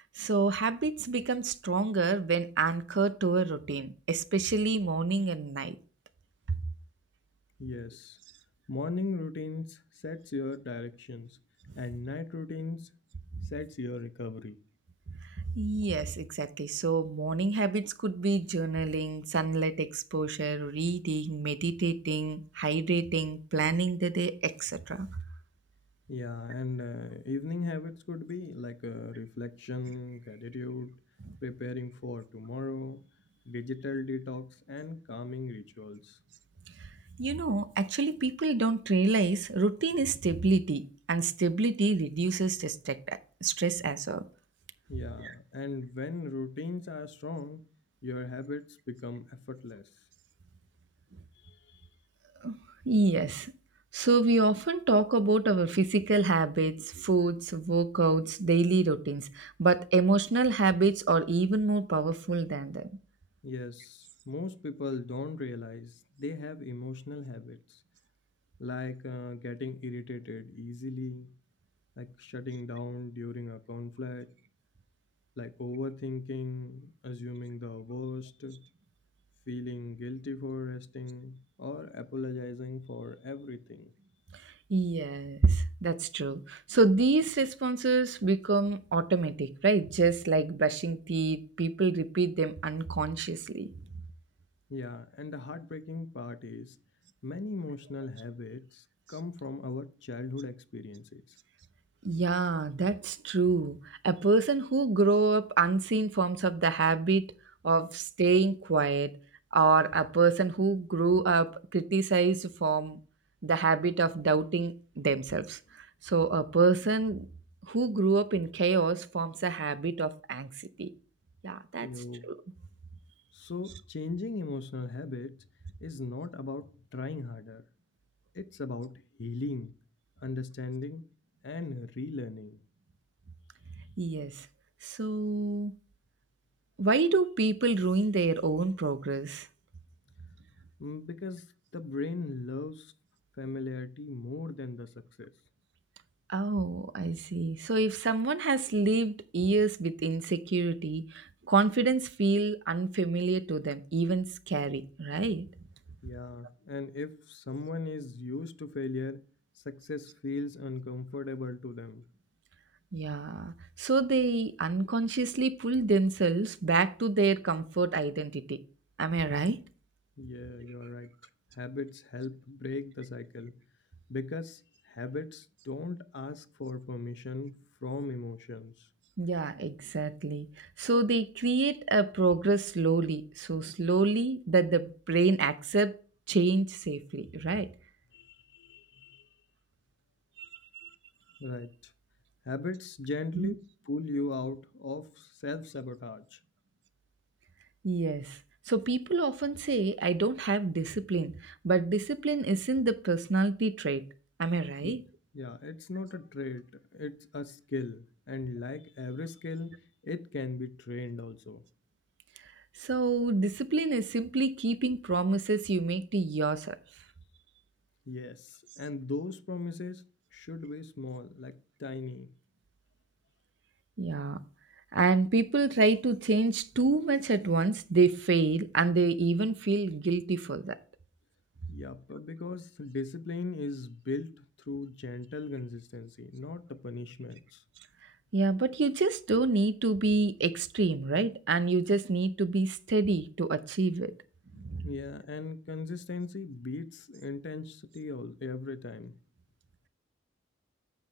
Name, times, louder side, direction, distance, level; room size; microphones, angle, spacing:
voice 1, 0.2-5.8 6.5-6.6 15.6-25.1 37.2-40.8 41.1-44.2 45.2-45.3 52.4-52.6 52.9-53.5 53.9-62.9 84.7-93.7 102.0-103.8 104.0-107.2 107.6-109.1 109.5-113.0 113.4-115.6 116.0-117.3 117.7-120.5 120.8-120.9 121.4-121.9 122.2-122.3 134.0-134.5 134.8-135.7 136.8-139.5 146.3-155.5 162.9-163.5 163.8-168.6 169.0-169.6 179.2-185.9 186.3-187.7 190.4-190.5 190.7-190.9 193.3-193.5 197.8-198.4 198.7-204.0 204.4-205.0 212.8-216.8 224.0-224.4 224.9-230.8 238.3-244.1 244.6-244.9, right 3 dB, 65° right, 0.6 m, -27 dB
voice 2, 7.6-8.2 8.7-11.4 11.8-12.9 13.5-14.6 26.1-31.0 31.4-33.0 33.5-36.2 44.9-47.7 48.0-49.8 63.4-67.8 68.6-71.4 72.0-74.3 75.4-78.6 79.5-83.9 94.7-96.7 97.2-101.2 121.8-122.2 123.3-125.4 125.8-127.6 128.3-129.7 130.2-131.0 131.4-132.6 140.8-141.5 141.7-142.9 143.4-145.3 156.0-159.2 159.6-162.0 170.2-171.1 171.5-173.6 174.1-178.7 188.1-189.2 191.4-191.7 192.5-193.6 193.9-196.4 204.8-205.0 205.3-209.8 210.0-211.6 218.1-220.0 220.3-222.3 231.7-237.6 244.5-249.2, left 3 dB, 65° left, 0.7 m, -38 dB
9.0 x 7.4 x 3.1 m
head